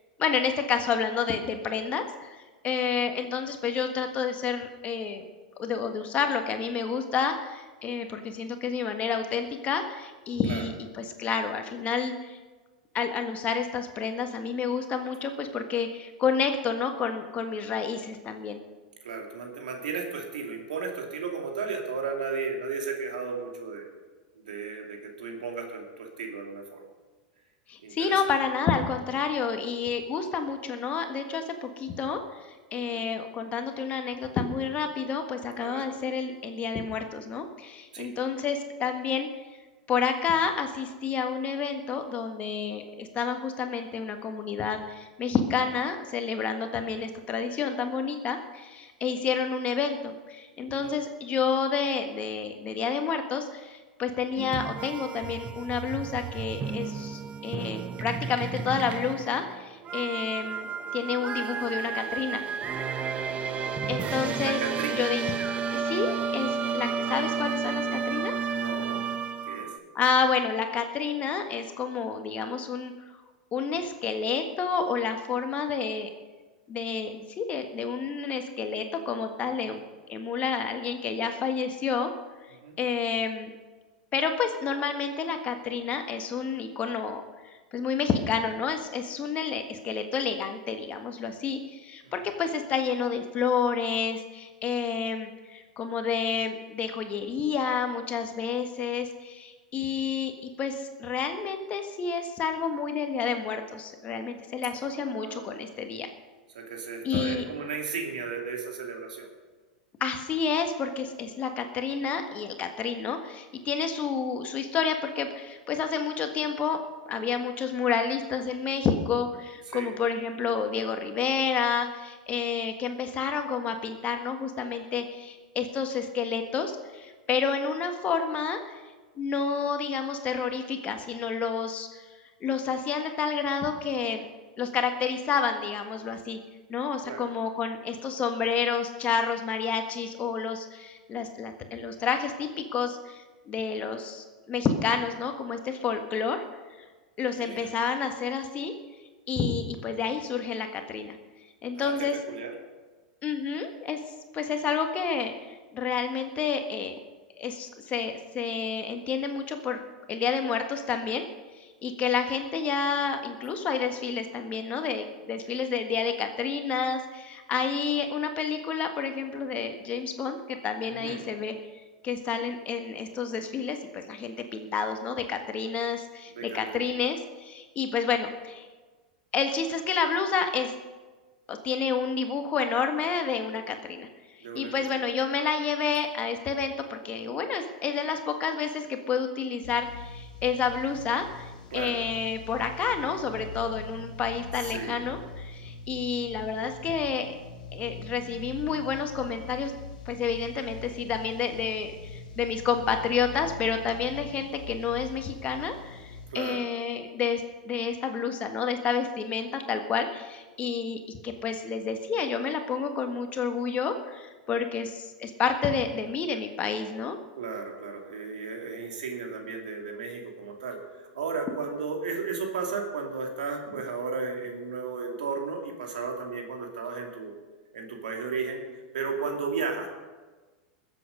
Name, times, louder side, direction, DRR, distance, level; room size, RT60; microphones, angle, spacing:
voice 1, 0.2-5.2 5.6-12.4 12.9-18.6 27.7-39.4 39.9-62.4 63.9-64.6 64.9-65.3 65.7-68.3 69.9-72.9 73.5-76.1 76.7-79.8 80.1-82.1 82.8-83.5 84.1-106.1 107.0-107.4 110.0-116.8 117.1-128.8 129.1-132.0 132.4-134.2 134.6-136.4 136.7-146.4 146.8-146.9 147.2-148.7 149.3-151.2 151.6-152.2 153.2-154.0 154.3-157.0 157.4-159.8 160.1-161.2 161.5-171.5 172.0-178.7 179.3-180.8 181.5-184.1 184.3-197.3 197.7-199.8 200.0-217.2, left 6 dB, 35° left, 6 dB, 1.6 m, -29 dB
voice 2, 19.0-23.9 24.5-26.8 27.8-28.1 32.8-33.0 35.6-35.8 37.9-38.1 50.7-50.9 64.3-65.1 68.5-69.0 69.5-69.7 82.6-82.8 92.0-92.1 104.9-105.7 106.5-109.3 119.7-119.9 137.0-137.2 147.4-147.6 151.7-151.9 152.3-152.5 170.9-171.3 176.4-176.9 184.4-184.8 191.7-192.0 194.7-195.0 206.3-206.6 217.4-220.8 221.1-227.3 227.7-228.6 228.9-229.9, right 5 dB, 75° right, 2 dB, 2.5 m, -34 dB
sound 1, 54.4-69.8, right 6 dB, 30° right, 0.8 m, -32 dB
sound 2, 189.6-206.3, left 3 dB, 70° left, 1.0 m, -42 dB
20.5 x 7.9 x 5.2 m, 1.3 s
hypercardioid pair, 95°, 4 cm